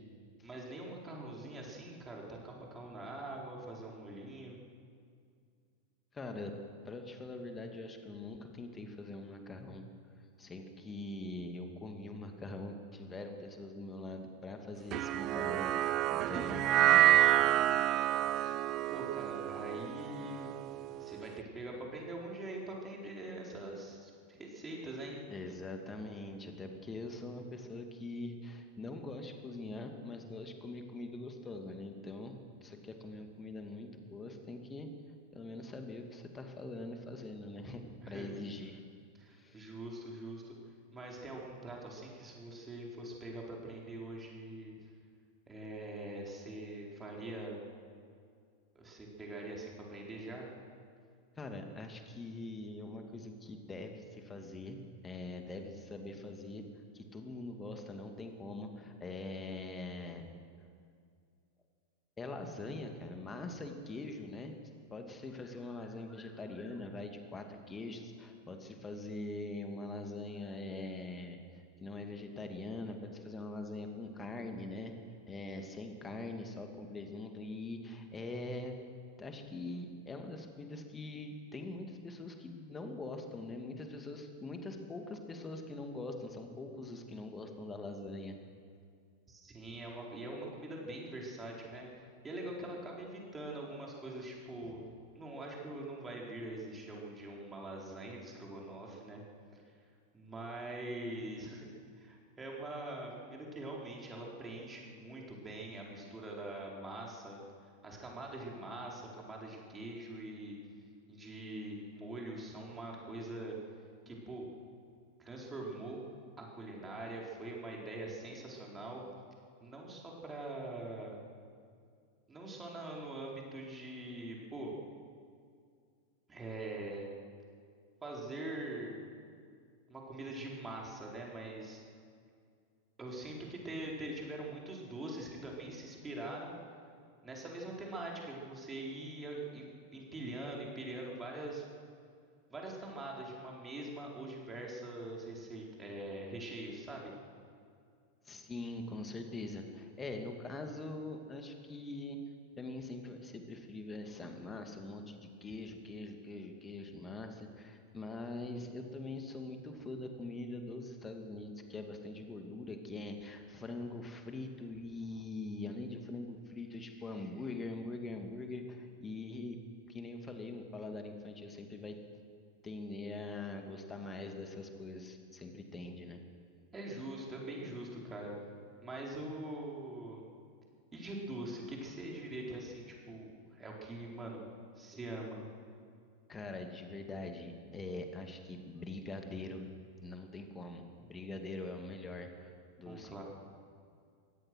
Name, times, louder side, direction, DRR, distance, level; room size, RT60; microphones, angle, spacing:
voice 1, 0.4-4.6 18.9-20.5 21.0-25.2 38.0-38.3 39.2-40.6 40.9-44.7 45.5-47.6 48.7-50.5 89.3-94.9 95.1-99.2 99.5-99.6 100.1-107.4 107.8-110.6 111.1-113.6 114.1-114.5 115.2-116.0 116.4-119.0 119.6-121.2 122.3-124.7 126.3-127.1 128.0-129.0 129.9-131.8 133.0-136.6 137.2-141.6 142.5-147.1 176.7-178.3 178.8-180.3 180.9-184.5 184.8-185.5 192.8-193.2, right 2 dB, 15° right, -2 dB, 4.5 m, -43 dB
voice 2, 6.1-6.5 6.8-9.8 10.4-17.3 25.3-34.9 35.3-38.8 39.3-39.6 51.4-54.8 55.0-56.6 56.9-60.2 62.2-64.6 64.9-74.9 75.3-78.8 79.2-88.3 94.6-94.8 148.2-152.2 152.5-169.6 169.9-172.0 172.6-176.2 186.3-189.7 190.0-192.5 192.8-193.2, left 2 dB, 15° left, 4 dB, 2.4 m, -43 dB
sound 1, 14.9-21.3, right 14 dB, 35° right, 0.5 m, -28 dB
24.0 x 17.0 x 6.4 m, 2.2 s
figure-of-eight pair, 90°, 0 cm